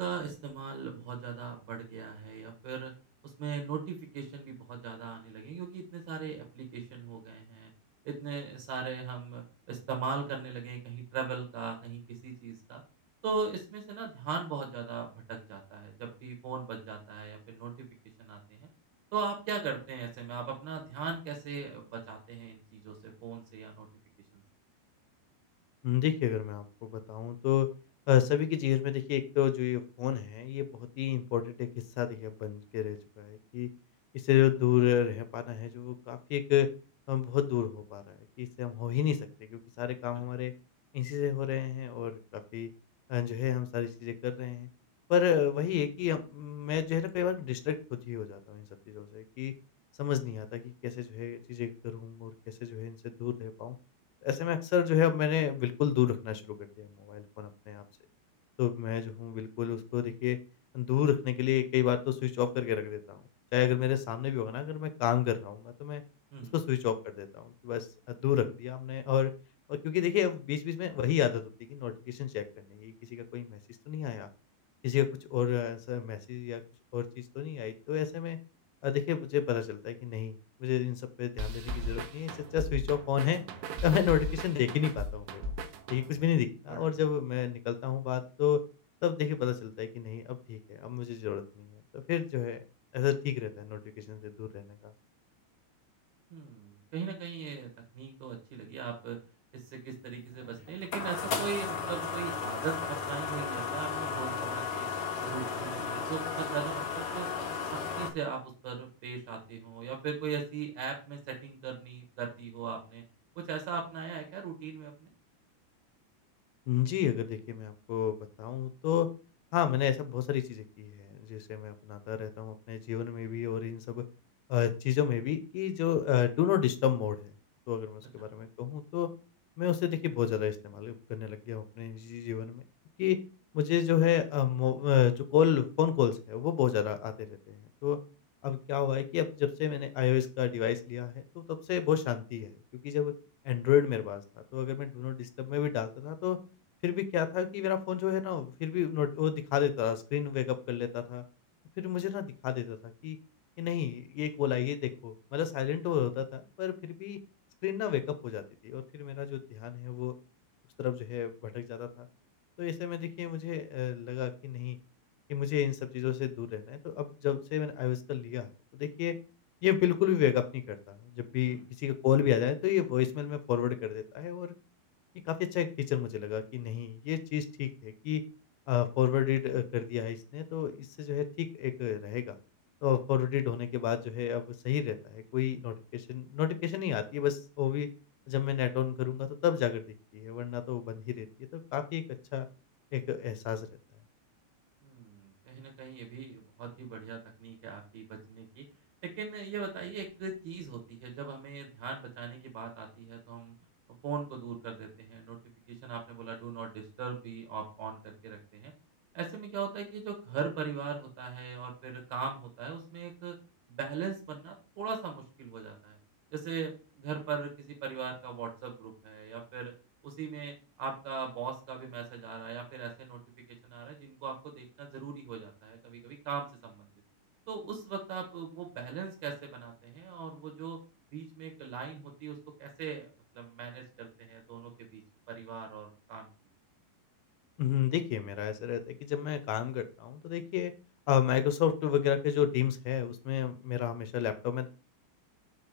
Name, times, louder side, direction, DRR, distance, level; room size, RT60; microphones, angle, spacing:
voice 1, 0.0-2.9 3.2-7.7 8.1-12.8 13.2-17.7 18.2-18.7 19.1-23.9 24.3-24.4 66.3-66.5 86.7-86.9 96.3-99.2 99.7-104.9 105.2-107.3 107.6-113.0 113.4-115.1 171.5-171.6 194.8-198.6 199.0-203.5 204.0-205.4 205.7-208.7 209.1-213.3 213.7-216.0 216.3-219.7 220.0-223.2 223.6-226.9 227.5-230.8 231.1-233.1 233.3-235.0 235.3-236.3, right 6 dB, 65° right, 4 dB, 3.1 m, -39 dB
voice 2, 25.8-27.7 28.1-31.7 32.0-33.7 34.1-36.7 37.1-40.5 40.9-42.7 43.1-44.7 45.1-49.5 50.0-53.8 54.2-57.8 58.6-60.4 60.7-63.2 63.5-66.0 66.5-69.3 69.7-71.4 71.7-73.6 73.9-74.3 74.8-76.6 76.9-77.1 77.4-78.4 78.8-80.4 80.6-83.4 83.8-85.4 85.9-88.6 89.0-92.6 92.9-94.9 116.7-119.1 119.5-124.0 124.5-127.3 127.7-129.1 129.6-132.6 133.0-133.2 133.5-138.0 138.4-142.5 142.8-143.1 143.5-144.2 144.5-146.4 146.8-151.2 151.8-153.2 153.6-157.2 157.6-160.1 160.8-162.1 162.6-164.8 165.3-168.5 168.8-169.1 169.6-174.5 175.3-178.2 178.7-182.3 182.8-187.9 188.3-189.8 190.1-191.3 191.5-192.0 192.3-192.5 192.9-193.7 237.6-240.7 241.1-244.7, left 11 dB, 85° left, 11 dB, 3.0 m, -31 dB
sound 1, 81.4-86.3, equal, 90° right, 3.3 m, -37 dB
sound 2, 100.1-108.1, left 5 dB, 60° left, 1.5 m, -35 dB
7.4 x 4.3 x 6.6 m, 0.34 s
omnidirectional pair, 5.1 m